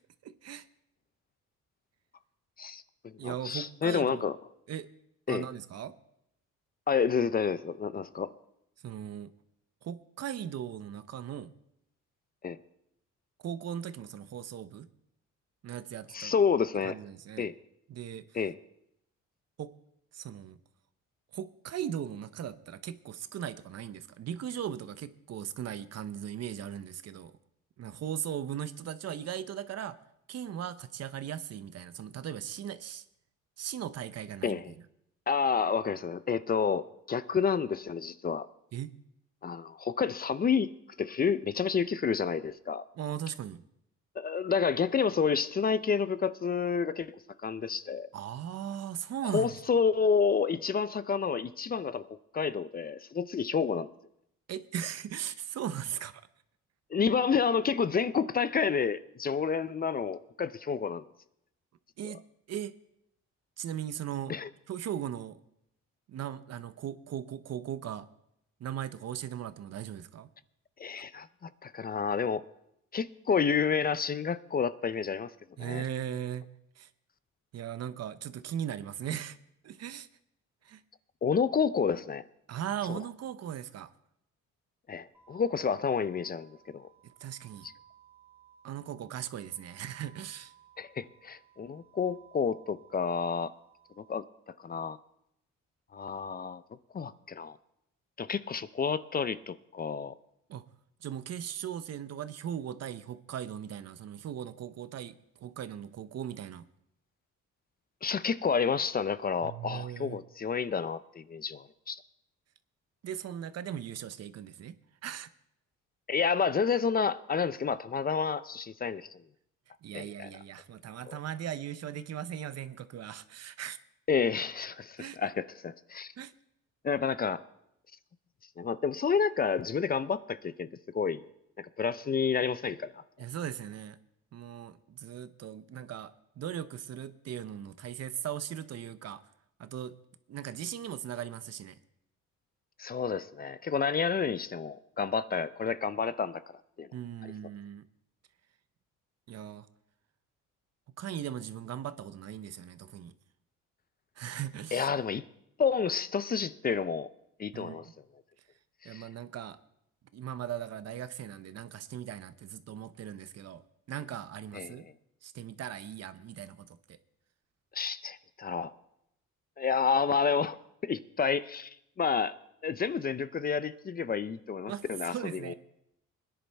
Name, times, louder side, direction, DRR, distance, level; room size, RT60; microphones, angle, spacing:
voice 1, 0.2-0.6 3.2-4.2 4.7-4.9 5.3-5.9 8.8-9.3 9.8-11.5 13.4-14.9 15.6-16.3 16.8-17.5 17.9-18.2 19.6-19.7 20.1-20.6 21.3-27.3 27.8-30.0 30.3-33.0 33.6-34.7 38.7-38.9 43.0-43.6 48.1-49.5 54.5-56.2 62.0-62.2 62.5-62.8 63.6-64.3 64.7-65.4 66.1-68.1 68.6-70.3 75.6-76.4 76.8-76.9 77.5-79.4 79.6-80.1 80.6-80.8 82.5-83.9 87.2-87.7 88.6-90.5 100.5-100.6 101.0-106.6 109.4-110.2 113.0-114.8 115.0-115.3 119.8-123.8 125.0-125.2 126.2-126.3 133.2-134.0 134.3-139.2 139.6-139.9 140.3-141.8 146.9-147.8 149.3-149.7 151.0-153.1 154.2-154.9 157.5-157.8 158.8-159.6 160.1-163.6 163.9-164.9 165.2-167.0 174.7-175.5, right 10 dB, 55° right, 14 dB, 0.7 m, -38 dB
voice 2, 2.6-4.4 5.3-5.5 6.9-8.3 12.4-12.6 16.1-17.0 17.4-17.5 18.3-18.6 34.4-34.7 35.3-38.5 39.4-40.7 41.0-42.9 44.2-47.2 47.4-48.1 49.2-53.9 56.9-61.0 62.0-62.1 64.3-64.5 70.8-72.4 72.9-75.3 75.6-75.8 81.2-82.2 82.9-83.0 84.9-86.9 87.6-87.7 90.8-93.5 94.1-94.2 94.6-95.0 95.9-96.6 96.9-97.6 98.2-100.1 108.0-112.0 116.1-119.2 119.9-120.3 121.1-121.2 124.1-126.1 126.8-127.4 128.6-130.7 130.9-131.2 131.6-133.0 142.8-146.4 146.8-146.9 147.2-147.3 154.7-155.2 155.6-157.1 157.4-157.9 158.8-159.1 164.5-164.8 167.7-168.7 169.6-170.6 170.8-172.3 172.6-175.5, left 6 dB, 30° left, 16 dB, 0.5 m, -30 dB
sound 1, 85.1-94.2, right 10 dB, 5° right, 1.6 m, -60 dB
21.0 x 10.0 x 3.4 m, 0.77 s
cardioid pair, 90°, 30 cm